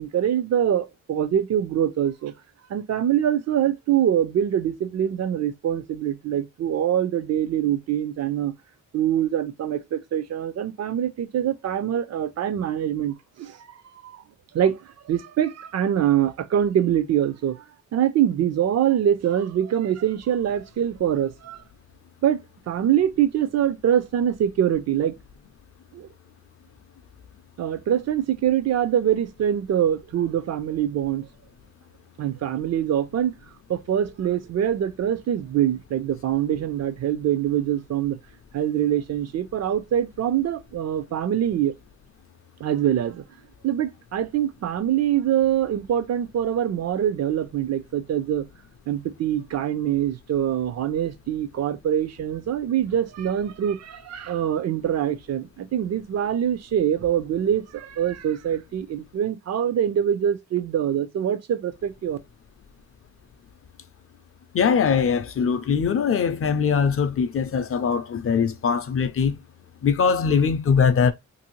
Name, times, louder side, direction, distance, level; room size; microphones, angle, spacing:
voice 1, 0.0-2.3 2.7-8.5 8.9-14.2 14.5-17.6 17.9-21.6 22.2-25.1 25.9-26.1 27.6-31.3 32.2-33.3 33.7-38.2 38.5-41.7 42.6-43.2 43.6-48.5 48.9-62.2, right 10 dB, 55° right, 0.4 m, -24 dB
voice 2, 64.5-69.4 69.8-71.1, left 6 dB, 45° left, 0.5 m, -21 dB
2.7 x 2.6 x 3.0 m
wide cardioid pair, 115°, 31 cm